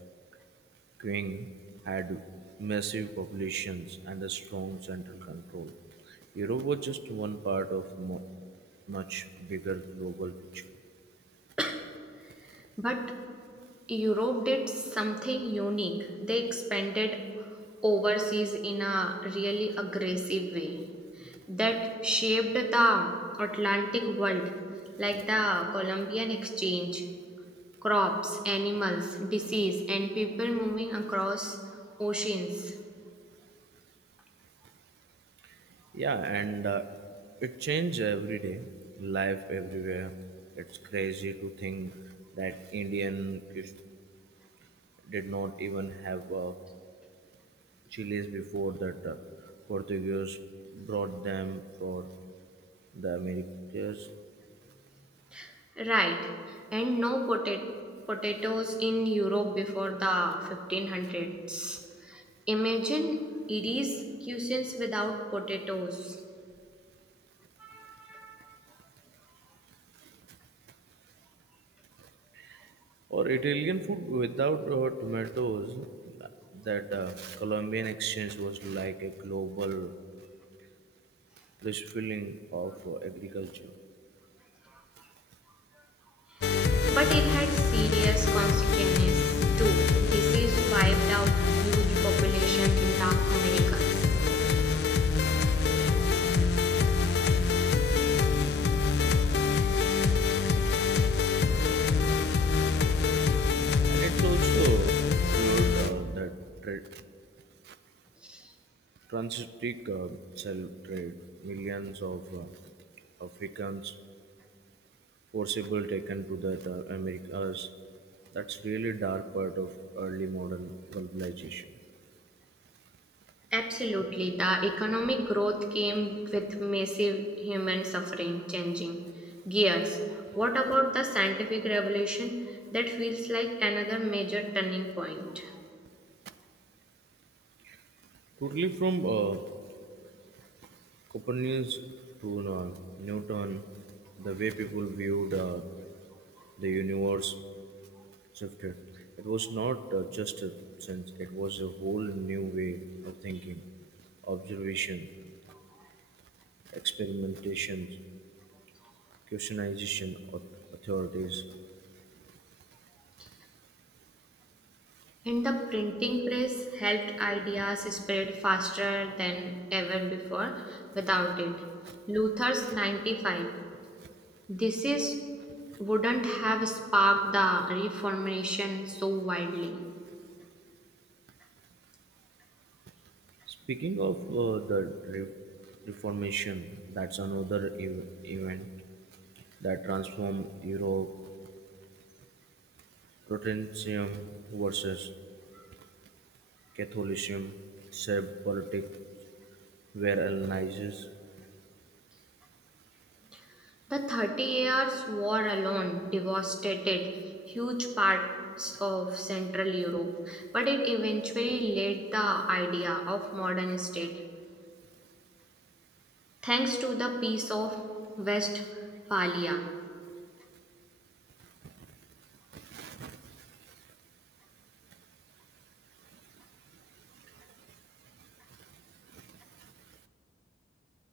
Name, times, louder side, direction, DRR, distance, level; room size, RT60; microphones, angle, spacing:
voice 1, 1.0-1.5 1.8-2.2 2.6-5.7 6.1-8.2 8.9-10.6 35.9-36.9 37.4-38.7 39.0-40.1 40.6-40.7 40.9-41.9 42.3-43.7 45.1-46.6 47.9-49.2 49.7-50.4 50.7-52.1 52.9-53.4 53.7-54.1 73.1-75.9 76.2-76.3 76.5-79.9 81.6-83.7 97.0-97.1 98.1-98.3 103.9-105.0 105.4-106.3 106.6-107.0 107.7-107.8 109.1-111.1 111.4-112.5 113.2-113.9 115.3-117.7 118.3-121.6 137.7-137.8 138.4-139.4 141.1-141.9 142.2-143.6 144.2-145.6 146.6-147.4 148.3-148.8 149.2-150.5 150.9-153.6 154.3-155.1 156.7-157.9 159.3-160.2 160.8-161.4 183.5-185.3 185.9-188.7 189.6-191.1 193.3-195.1 196.8-197.5 197.9-198.9 199.9-201.1 222.5-223.3 229.1-229.2, right 4 dB, 65° right, 14 dB, 0.4 m, -33 dB
voice 2, 13.9-17.2 17.8-20.8 21.2-23.1 23.4-24.5 25.0-27.0 27.8-32.8 55.3-56.2 56.5-57.6 58.1-63.2 63.5-66.2 67.6-68.5 86.4-86.5 86.9-94.1 99.6-100.3 103.1-103.2 108.2-108.5 123.5-129.0 129.4-135.6 165.2-171.5 172.1-173.5 174.5-175.2 175.8-179.8 203.3-203.4 203.9-207.1 207.5-208.3 208.6-214.1 216.4-217.8 218.2-218.8 219.1-219.6, equal, 5° right, 3 dB, 0.7 m, -30 dB
sound 1, 86.4-105.9, left 5 dB, 65° left, 0.4 m, -25 dB
11.5 x 7.4 x 4.1 m, 2.2 s
head